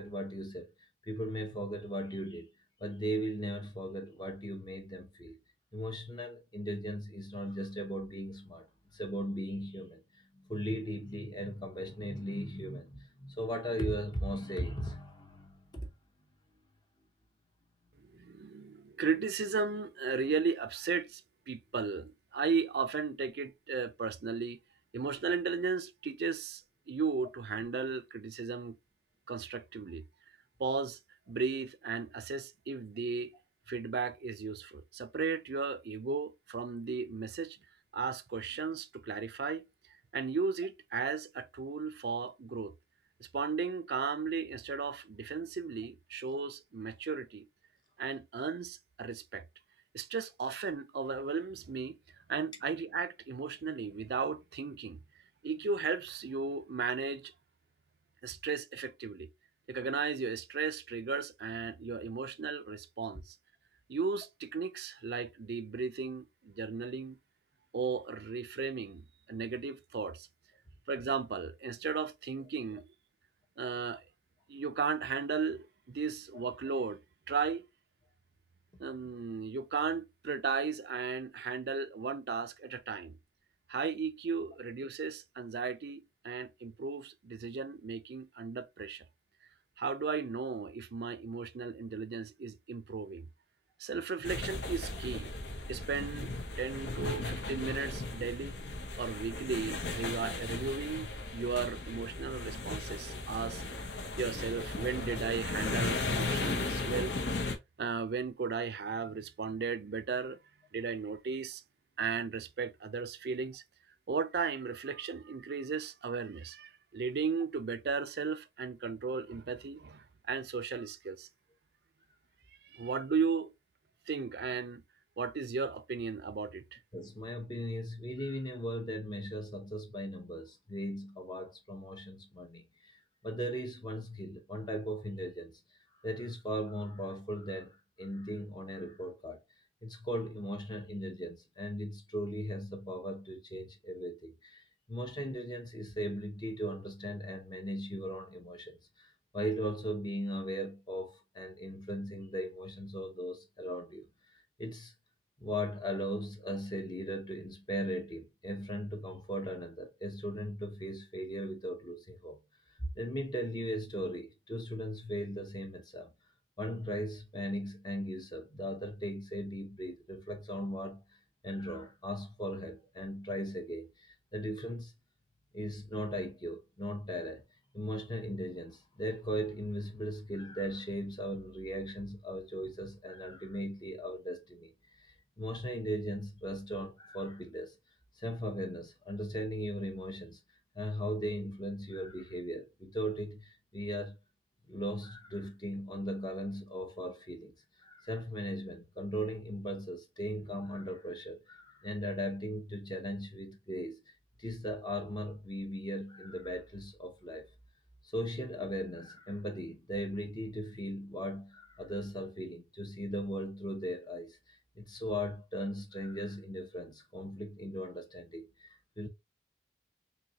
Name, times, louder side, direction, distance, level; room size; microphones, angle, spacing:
voice 1, 0.0-2.5 2.8-5.4 5.7-10.0 10.5-15.9 126.9-135.6 136.0-139.4 139.8-154.0 154.3-154.9 155.4-162.4 162.8-166.1 166.6-171.0 171.4-174.9 175.5-177.4 177.7-187.7 188.2-190.4 190.7-194.2 194.7-197.5 197.8-207.5 208.1-219.1, equal, 25° left, 0.7 m, -38 dB
voice 2, 18.0-21.2 21.5-24.6 24.9-26.6 26.9-28.7 29.3-30.0 30.6-31.0 31.3-33.3 33.7-37.6 37.9-39.7 40.1-42.7 43.2-47.4 48.0-49.4 49.9-52.0 52.3-55.0 55.4-57.3 58.2-59.3 59.7-63.3 63.9-67.2 67.7-69.0 69.3-70.3 70.9-72.9 73.6-74.0 74.5-77.0 77.3-77.6 78.8-83.2 83.7-89.0 89.8-93.3 93.8-95.3 95.7-98.5 99.0-103.6 104.2-107.1 107.8-110.4 110.7-111.6 112.0-113.6 114.1-121.3 122.7-123.5 124.1-124.8 125.2-126.8, right 5 dB, 60° right, 0.4 m, -35 dB
sound 1, 94.2-107.6, left 3 dB, 80° left, 0.9 m, -36 dB
4.0 x 2.8 x 2.8 m
head